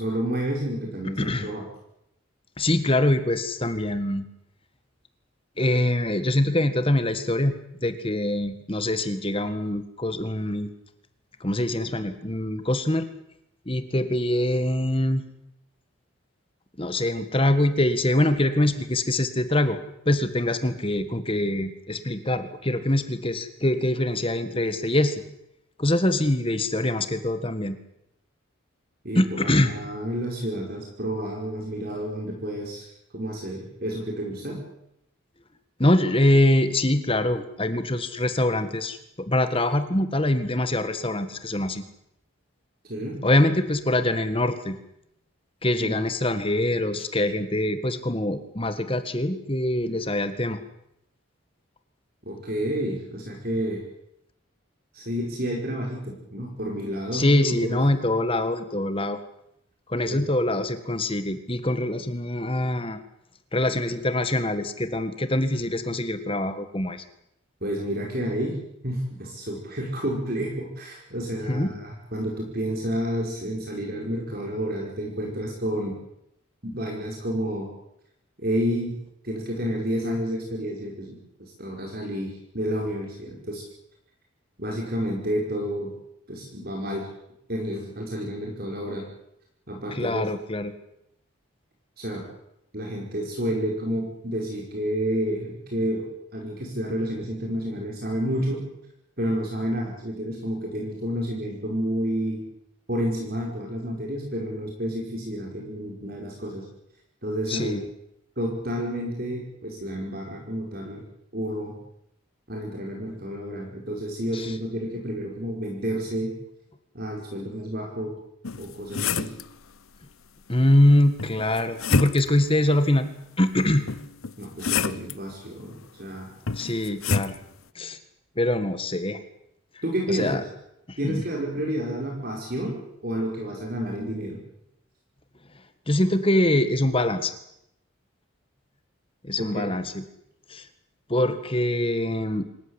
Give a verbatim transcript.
solo mueves, sino que también se proba. Sí, claro, y pues también eh, yo siento que entra también la historia de que, no sé, si llega un, cos- un ¿cómo se dice en español? Un customer y te pide, no sé, un trago y te dice, bueno, quiero que me expliques qué es este trago. Pues tú tengas con qué, con qué explicar. Quiero que me expliques qué, qué diferencia hay entre este y este. Cosas así de historia más que todo también. Y por acá en la ciudad has probado, has mirado dónde puedes como hacer eso que te gusta. No, eh, sí, claro, hay muchos restaurantes. Para trabajar como tal hay demasiados restaurantes que son así. Sí. Obviamente pues por allá en el norte, que llegan extranjeros, que hay gente pues como más de caché que le sabe al tema. Ok, o sea que sí, sí hay trabajito, ¿no? Por mi lado, Sí, sí, no, en pues todo lado, en todo lado. Con eso en todo lado se consigue. Y con relación a, a relaciones internacionales, ¿qué tan, qué tan difícil es conseguir trabajo como es? Pues mira que ahí es súper complejo. O Ujú. sea, cuando tú piensas en salir al mercado laboral, te encuentras con vainas como, hey, tienes que tener diez años de experiencia, y pues hasta ahora salí de la universidad. Entonces, básicamente todo pues, va mal en el- al salir al mercado laboral. Aparte de eso, Claro, claro. o sea, la gente suele como decir que, que alguien que estudia relaciones internacionales sabe mucho, pero no sabe nada, ¿sí me entiendes? Como que tiene un conocimiento muy por encima de todas las materias, pero no especificidad en ninguna de las cosas. Entonces ahí Sí, totalmente, pues la embarra como tal uno al entrar al mercado laboral. Entonces sí o sí uno tiene que primero como venderse al sueldo más bajo o cosas así. mm, claro. ¿Y por qué escogiste eso a la final? No, pues es que pasión, o sea. Sí, claro. Pero no sé. ¿Tú qué O sea, piensas? ¿Tienes que darle prioridad a la pasión o a lo que vas a ganar en dinero? yo siento que es un balance. Es ¿Por un qué? balance. Porque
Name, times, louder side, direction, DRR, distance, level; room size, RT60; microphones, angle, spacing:
voice 1, 0.0-1.7 29.0-32.9 33.1-34.6 42.9-43.2 45.8-46.0 52.3-53.8 54.9-57.8 60.0-60.2 67.6-76.0 76.6-77.7 78.4-83.6 84.6-85.9 86.3-87.1 87.5-89.1 89.7-90.3 92.0-92.3 92.7-96.0 96.3-98.7 99.2-102.4 102.9-106.7 107.2-107.8 108.4-111.0 111.3-111.8 112.5-116.4 116.9-118.1 118.6-119.3 124.4-126.3 129.8-130.5 131.0-134.4 139.4-139.6, equal, 45° right, 0 dB, 5.2 m, -30 dB
voice 2, 1.2-1.5 2.6-4.3 5.6-7.6 7.8-10.7 11.4-13.1 13.7-15.2 16.8-19.8 20.1-25.2 25.8-27.8 29.1-29.7 35.8-41.8 43.2-44.8 45.6-50.6 57.1-59.2 59.9-63.0 63.5-67.0 71.5-71.7 89.9-90.7 107.5-107.8 114.3-114.5 120.5-123.1 123.4-123.9 126.5-127.4 127.8-128.0 128.4-129.2 130.1-130.4 130.9-131.2 135.9-137.3 139.2-140.0 140.5-140.7 141.1-142.4, left 1 dB, 25° left, 10 dB, 1.8 m, -24 dB
sound 1, 118.4-119.5 121.2-122.4 123.9-125.2 126.5-127.4, left 5 dB, 85° left, 1.0 m, -27 dB
26.0 x 15.0 x 9.9 m, 0.79 s
head